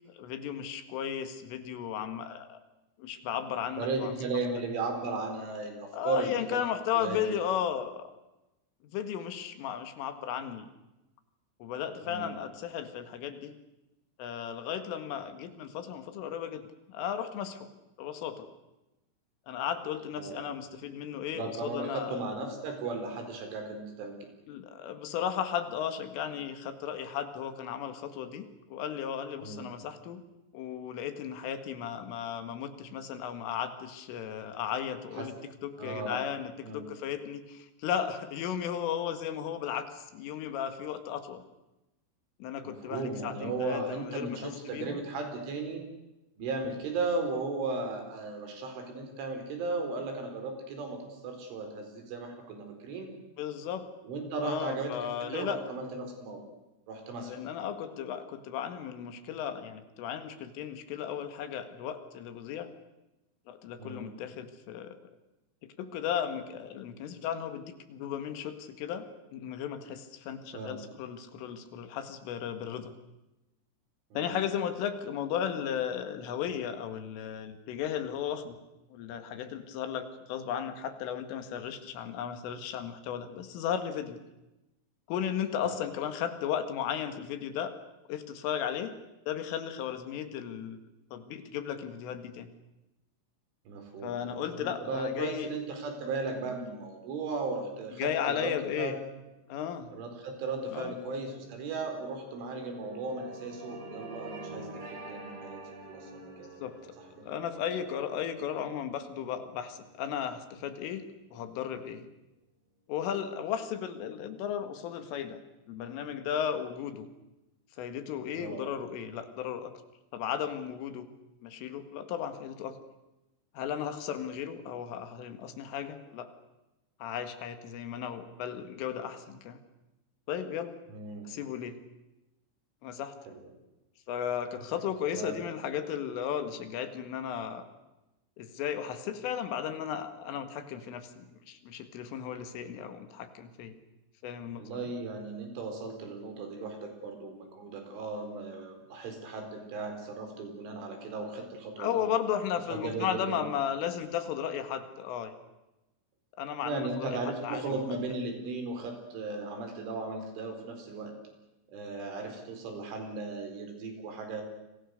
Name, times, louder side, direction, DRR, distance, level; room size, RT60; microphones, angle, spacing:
voice 1, 0.1-2.6 3.0-4.1 5.9-8.1 8.9-10.7 11.6-13.5 14.2-16.6 16.9-17.7 18.0-18.5 19.5-22.2 24.5-30.2 30.5-35.4 35.6-41.4 42.4-45.0 53.4-53.9 54.4-55.6 57.2-62.7 63.5-65.0 65.6-67.6 67.9-72.9 74.1-78.6 78.9-84.2 85.1-87.8 88.1-89.0 89.3-90.8 91.1-92.5 94.0-95.5 98.0-99.0 99.5-99.9 100.7-100.9 106.2-107.0 107.2-112.1 112.9-115.4 115.7-117.1 117.8-119.7 120.1-121.1 121.4-122.8 123.6-126.3 127.0-129.6 130.3-130.7 131.3-131.8 132.8-133.2 134.1-137.7 138.4-143.8 144.2-144.9 151.8-155.3 156.4-157.7, left 9 dB, 85° left, 9 dB, 4.4 m, -35 dB
voice 2, 3.8-6.6 7.0-7.4 12.0-12.4 20.2-20.4 21.3-24.2 29.4-29.7 35.2-35.3 35.8-36.3 36.6-36.9 42.6-45.8 46.4-53.1 54.1-56.4 56.9-57.4 63.8-64.1 70.5-70.8 74.1-74.4 85.6-85.7 93.7-99.0 99.9-105.6 105.9-106.1 106.4-106.5 118.4-118.6 130.9-131.3 133.3-133.5 135.1-135.4 144.6-152.0 152.7-153.4 156.6-161.1 161.7-164.4, right 3 dB, 75° right, 5 dB, 7.0 m, -36 dB
sound 1, 98.9-111.3, right 2 dB, 35° right, 4.3 m, -48 dB
29.5 x 25.0 x 6.7 m, 0.97 s
omnidirectional pair, 5.6 m